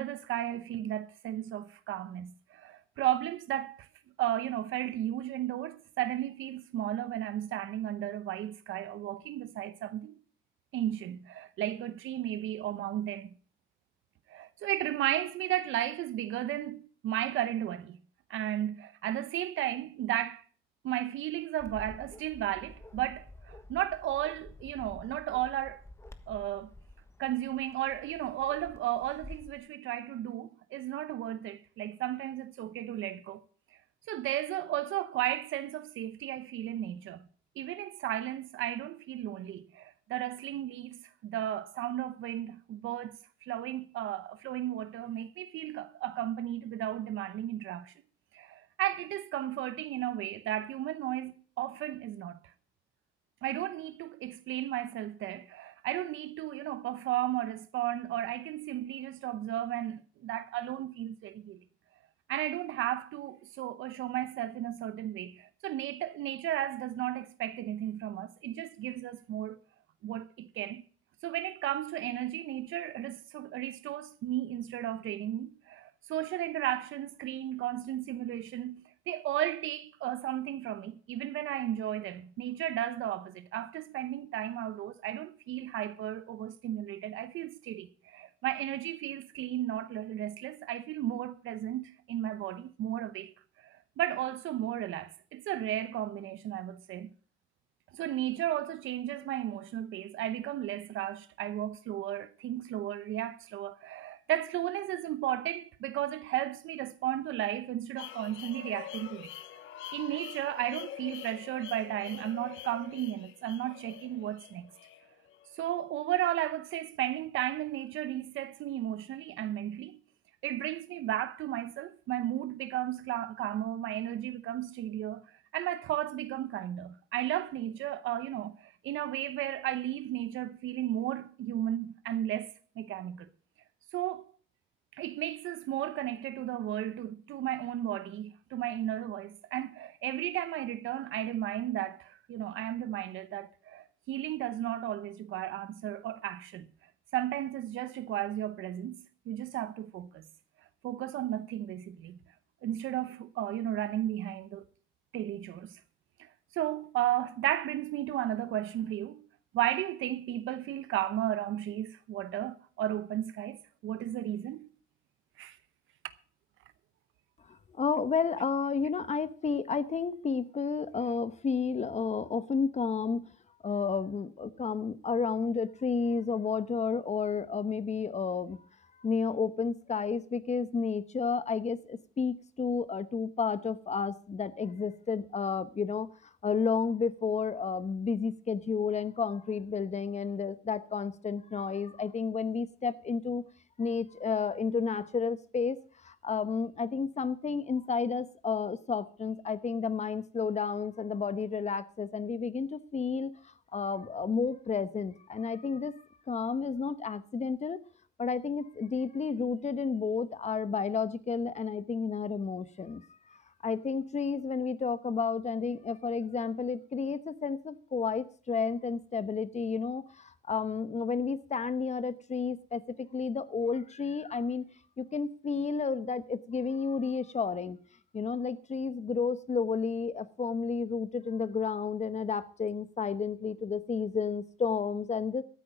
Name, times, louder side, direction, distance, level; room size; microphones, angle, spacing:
voice 1, 0.0-3.9 4.2-10.2 10.7-13.3 14.3-18.0 18.3-20.4 20.8-25.8 26.3-26.7 27.2-33.4 34.1-37.3 37.6-47.9 48.3-52.4 53.4-61.6 62.3-69.6 70.0-70.8 71.2-97.1 97.9-109.3 109.9-114.7 115.6-120.0 120.4-133.3 133.9-134.3 134.9-146.7 147.1-150.3 150.8-152.2 152.6-154.6 155.1-155.8 156.2-159.3 159.5-164.7 165.4-165.6 166.0-166.1, right 13 dB, 80° right, 0.8 m, -34 dB
Bark, 21.6-29.6, left 1 dB, 15° left, 1.2 m, -51 dB
sound 1, 108.0-115.8, left 12 dB, 80° left, 1.0 m, -46 dB
voice 2, 167.5-173.3 173.6-178.6 179.0-186.1 186.4-193.4 193.8-207.8 208.2-224.6 225.0-227.8 228.1-235.4, left 5 dB, 35° left, 1.0 m, -31 dB
13.0 x 8.9 x 6.3 m
cardioid pair, 90°, 20 cm